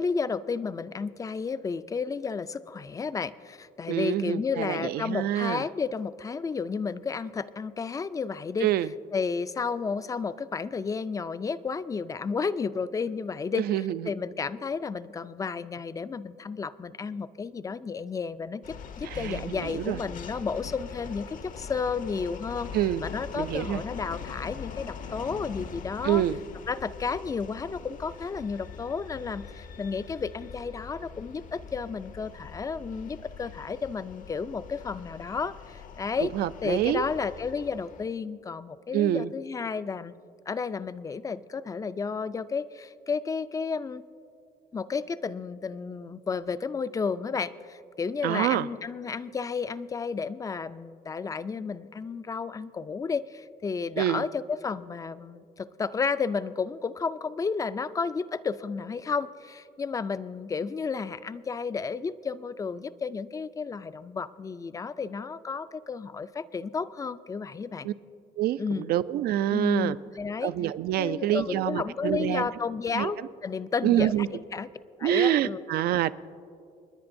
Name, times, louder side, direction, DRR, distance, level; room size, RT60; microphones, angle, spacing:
voice 1, 0.0-8.7 9.1-22.7 23.0-26.2 26.7-36.3 36.6-40.1 40.5-44.0 44.7-67.9 68.6-68.9 69.5-70.5 71.0-73.2 73.4-74.1 74.5-74.7 75.0-75.6, left 5 dB, 20° left, 14 dB, 0.4 m, -32 dB
voice 2, 3.9-5.6 8.6-8.9 13.5-14.0 19.0-20.0 22.7-23.1 23.3-23.8 26.0-26.4 36.3-37.0 38.9-39.3 48.2-48.7 54.0-54.2 67.8-67.9 68.4-70.0 70.4-72.5 72.9-73.1 73.8-74.3 75.0-76.1, right 12 dB, 65° right, 15 dB, 0.4 m, -26 dB
sound 1, 18.6-38.1, left 6 dB, 50° left, 0.7 m, -42 dB
30.0 x 10.0 x 2.6 m, 2.4 s
cardioid pair, 110°, 17 cm